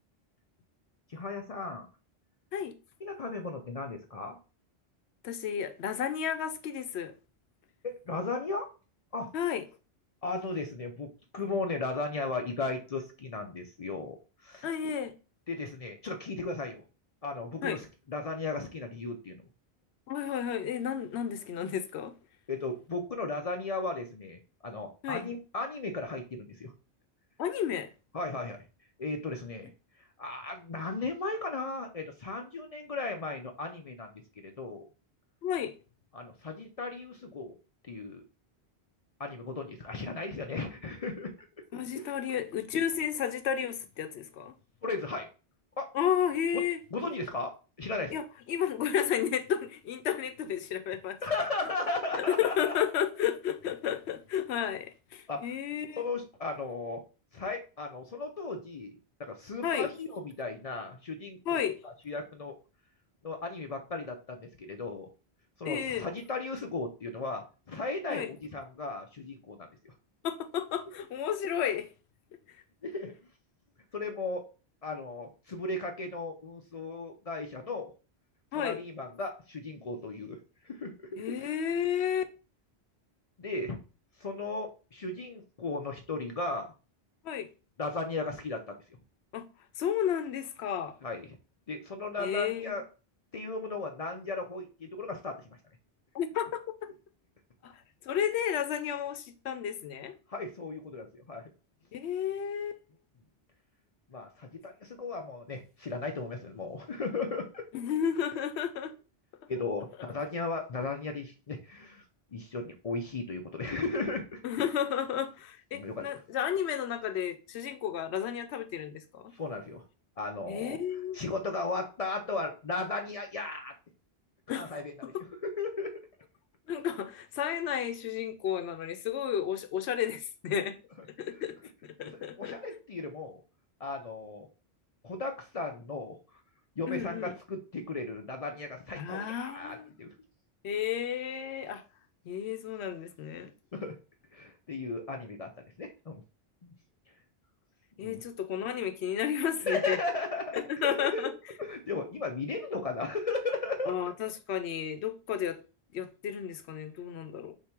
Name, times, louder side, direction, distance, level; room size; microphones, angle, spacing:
voice 1, 1.1-1.9 3.0-4.4 7.8-8.7 9.1-9.3 10.2-14.2 14.4-14.7 15.5-16.8 17.2-19.4 22.5-26.7 28.1-28.6 29.0-29.7 30.2-34.9 36.1-37.6 37.8-38.2 39.2-41.3 41.9-42.0 44.8-45.3 45.8-45.9 46.9-47.5 47.8-48.2 51.2-52.7 55.3-55.4 56.0-57.0 57.3-62.5 63.2-65.1 65.6-69.9 72.8-73.1 73.9-74.4 74.8-77.9 78.5-80.4 80.6-81.5 83.4-83.8 84.2-86.7 87.8-88.7 91.0-91.3 91.7-92.8 93.3-95.4 100.3-101.4 104.1-107.7 109.5-112.0 112.3-114.4 115.7-116.1 119.3-119.8 120.2-120.8 121.1-123.7 124.5-125.1 125.4-125.9 132.1-133.4 133.8-134.5 135.0-136.2 136.8-140.1 143.7-143.9 144.3-145.5 145.8-146.2 146.6-146.7 148.0-148.2 149.7-151.2 151.6-153.9, left 3 dB, 45° left, 0.5 m, -36 dB
voice 2, 5.2-7.1 9.3-9.6 14.6-15.1 17.6-17.8 20.1-22.1 25.0-25.2 27.4-27.9 35.4-35.7 41.7-44.5 45.9-46.8 48.1-51.2 52.1-56.0 59.6-59.9 61.5-61.8 65.6-66.1 68.1-68.3 70.2-71.9 72.5-72.6 78.5-78.8 81.2-82.2 87.2-87.5 89.3-89.4 89.8-91.0 92.2-92.8 96.1-96.9 97.6-100.2 101.9-102.8 107.7-108.9 114.4-119.3 120.5-121.2 124.5-125.2 126.7-130.8 131.2-132.6 136.9-137.3 139.0-139.9 140.6-141.8 142.2-143.5 148.0-150.0 150.5-151.3 153.9-155.6 155.9-157.6, left 9 dB, 85° left, 0.8 m, -32 dB
3.4 x 2.7 x 4.3 m
omnidirectional pair, 1.1 m